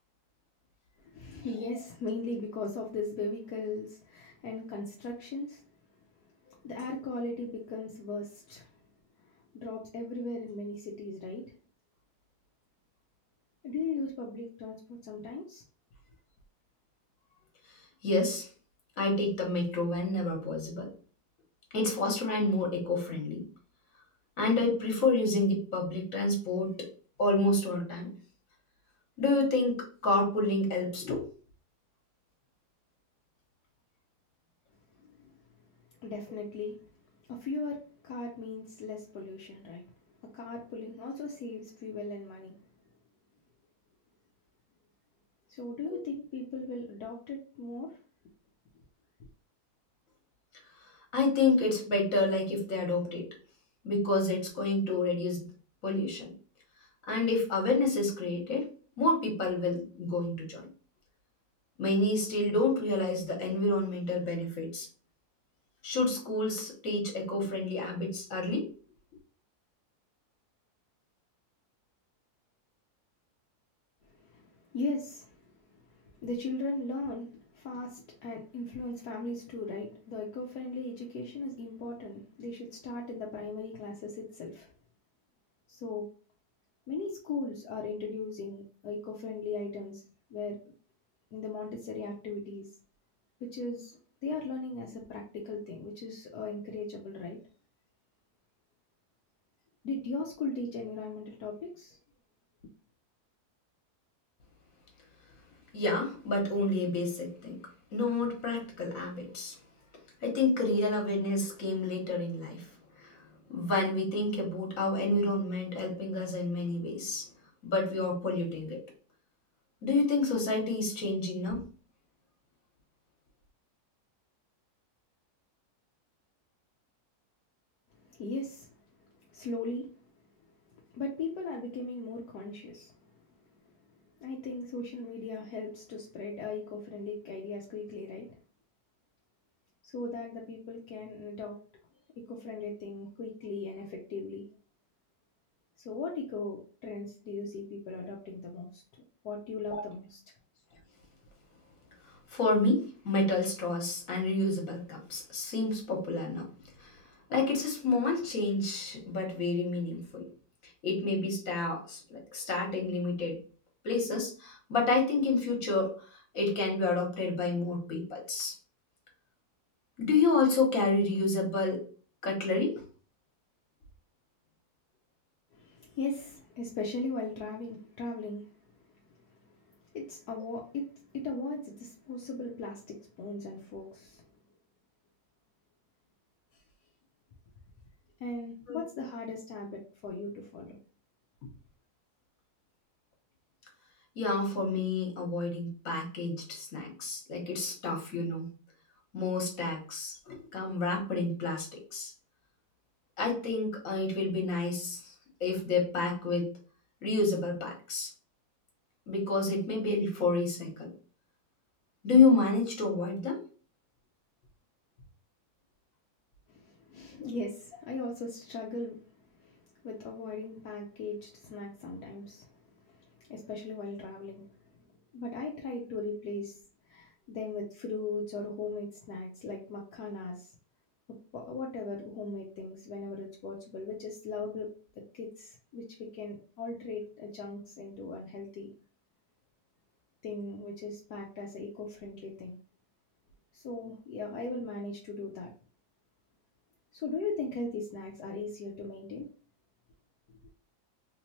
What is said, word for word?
Yes, mainly because of these vehicles and constructions, the air quality becomes worst. Drops everywhere in many cities, right? Do you use public transport sometimes? Yes, I take the metro whenever possible. It's faster and more eco friendly, and I prefer using the public transport almost all the time. Do you think carpooling helps too? Definitely. A fewer car means less pollution, right? A carpooling also saves fuel and money. So, do you think people will adopt it more? I think it's better like if they adopt it because it's going to reduce pollution. And if awareness is created, more people will going to join. Many still don't realize the environmental benefits. Should schools teach eco-friendly habits early? Yes, the children learn fast and influence families too, right? The eco friendly education is important. They should start in the primary classes itself. So, many schools are introducing eco friendly items where in the Montessori activities, which is they are learning as a practical thing, which is uh, encourageable, right? Did your school teach environmental topics? Yeah, but only a basic thing, not practical habits. I think real awareness came later in life when we think about our environment helping us in many ways, but we are polluting it. Do you think society is changing now? Yes, slowly, but people are becoming more conscious. I think social media helps to spread uh, eco-friendly ideas quickly, right? So that the people can adopt eco-friendly thing quickly and effectively. So what eco trends do you see people adopting the most? What do you love the most? For me, metal straws and reusable cups seems popular now. Like it's a small change but very meaningful. It may be start, like start in limited places, but I think in future it can be adopted by more peoples. Do you also carry reusable cutlery? Yes, especially while traveling. Traveling, it's avo- it it avoids disposable plastic spoons and forks. And what's the hardest habit for you to follow? Yeah, for me, avoiding packaged snacks. Like it's tough, you know. Most snacks come wrapped in plastics. I think uh, it will be nice if they pack with reusable bags because it may be for recycle. Do you manage to avoid them? Yes, I also struggle with avoiding packaged snacks sometimes, especially while traveling. But I try to replace them with fruits or homemade snacks like makhanas, or po- whatever homemade things whenever it's possible, which is lovable the kids, which we can alterate the junks into unhealthy thing, which is packed as a eco-friendly thing. So yeah, I will manage to do that. So do you think healthy snacks are easier to maintain?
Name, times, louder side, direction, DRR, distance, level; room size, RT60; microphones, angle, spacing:
voice 1, 1.0-5.6 6.5-8.7 9.5-11.4 13.6-15.6 36.0-36.8 37.3-39.8 40.3-42.6 45.5-48.0 74.2-74.4 74.7-75.5 76.2-84.7 85.7-86.1 86.9-90.0 90.3-90.6 91.3-92.7 93.4-97.4 99.8-102.0 128.0-128.7 129.3-129.9 130.9-133.0 134.2-138.3 139.8-141.6 142.2-144.5 145.8-148.8 149.2-150.2 175.5-178.4 179.9-184.2 188.2-190.8 216.5-219.0 219.4-222.5 222.9-224.5 225.1-226.6 226.9-230.5 231.3-234.7 235.0-238.7 240.2-242.6 243.5-245.5 246.9-249.3, left 3 dB, 80° left, -1 dB, 1.2 m, -38 dB
voice 2, 18.0-18.5 19.0-20.9 21.7-23.4 24.4-26.9 27.2-28.1 29.2-31.3 51.1-53.3 53.8-55.4 55.8-56.3 57.1-58.7 59.0-60.7 61.8-64.9 65.8-68.7 105.7-107.6 107.9-109.5 110.2-112.7 113.0-113.2 113.5-117.2 117.6-118.8 119.8-121.6 149.7-149.8 152.3-156.5 156.8-157.0 157.3-160.3 160.8-163.4 163.8-168.5 170.0-171.8 172.2-172.8 188.7-188.8 194.2-198.5 199.1-202.1 203.2-205.1 205.4-206.5 207.0-208.1 209.1-210.9 212.0-213.4 216.9-217.3, left 3 dB, 60° left, 1 dB, 1.6 m, -29 dB
3.4 x 3.0 x 2.8 m, 0.39 s
omnidirectional pair, 1.6 m